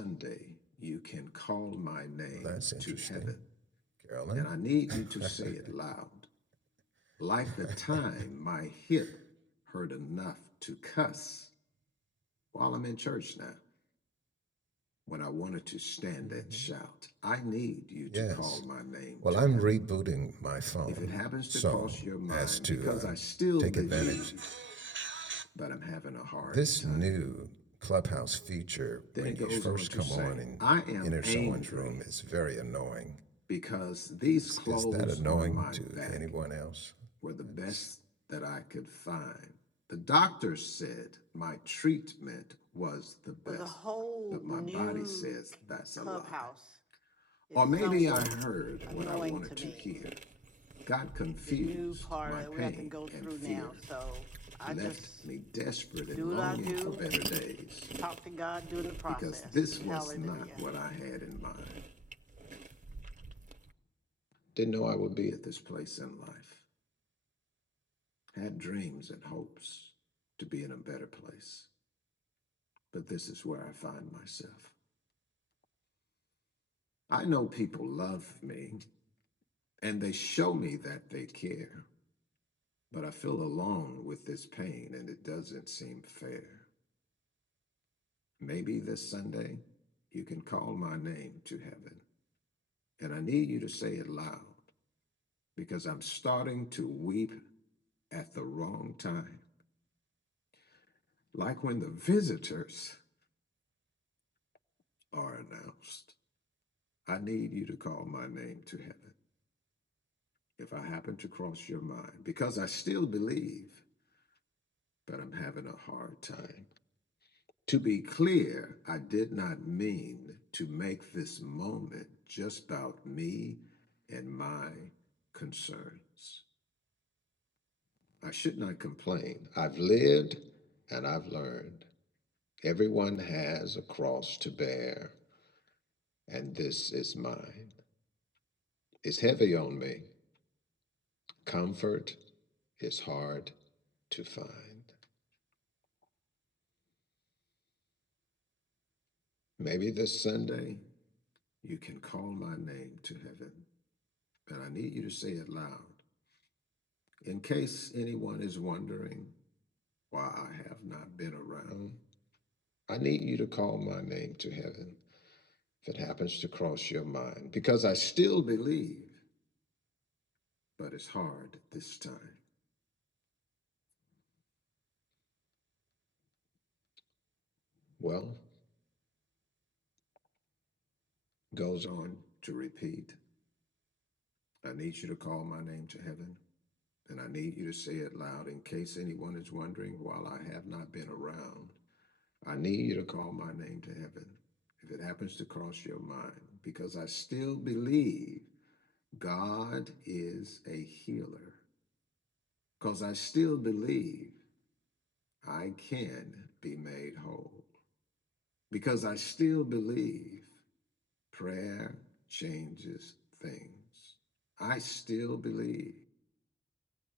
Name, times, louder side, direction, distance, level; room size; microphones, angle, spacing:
voice 1, 0.0-2.5 2.8-3.4 4.4-6.1 7.2-9.1 9.7-10.3 10.6-11.5 12.5-13.5 15.1-19.2 20.9-24.3 25.6-26.6 26.9-27.0 29.1-31.9 33.5-36.2 37.2-38.0 38.3-39.5 39.9-42.4 42.7-43.8 44.4-46.3 47.5-50.2 50.9-52.8 53.1-53.8 54.6-55.0 55.2-57.9 59.2-61.8 64.6-66.6 68.3-69.9 70.4-71.7 72.9-74.7 77.1-78.8 79.8-81.8 82.9-86.6 88.4-89.6 90.1-92.0 93.0-94.5 95.6-97.4 98.1-99.4 101.3-103.0 105.1-106.0 107.1-109.1 110.6-113.7 115.1-116.6 117.7-123.6 124.1-124.9 125.3-126.4 128.2-130.4 130.9-131.8 132.6-135.1 136.3-137.7 139.0-140.1 141.5-142.2 142.8-143.5 144.1-144.8 149.6-150.8 151.6-153.6 154.5-155.9 157.2-159.3 160.1-162.0 162.9-165.0 165.2-165.4 165.8-169.1 170.8-172.4 178.0-178.4 181.5-183.1 184.6-186.4 187.1-191.7 192.4-194.3 194.8-198.4 199.2-201.5 202.8-204.3 205.4-207.6 208.7-210.4 211.3-212.0 212.3-213.1 213.4-214.1 214.6-215.9, left 4 dB, 60° left, 0.7 m, -36 dB
voice 2, 2.3-3.3 4.0-4.5 4.9-5.7 7.4-8.0 9.0-9.1 16.2-16.7 18.1-18.6 19.2-21.2 21.5-22.0 22.3-23.1 23.6-25.5 26.4-27.5 27.8-30.6 31.0-33.2 34.5-36.9 37.4-37.9, right 4 dB, 85° right, 0.7 m, -34 dB
voice 3, 43.5-45.4 46.0-46.8 47.5-48.3 48.9-49.9 51.5-54.3 54.6-55.3 56.1-57.1 57.9-59.6 59.9-60.6, right 1 dB, 5° right, 0.9 m, -41 dB
sound 1, 47.6-63.7, right 3 dB, 40° right, 0.8 m, -46 dB
24.0 x 17.0 x 8.8 m
wide cardioid pair, 50°, 19 cm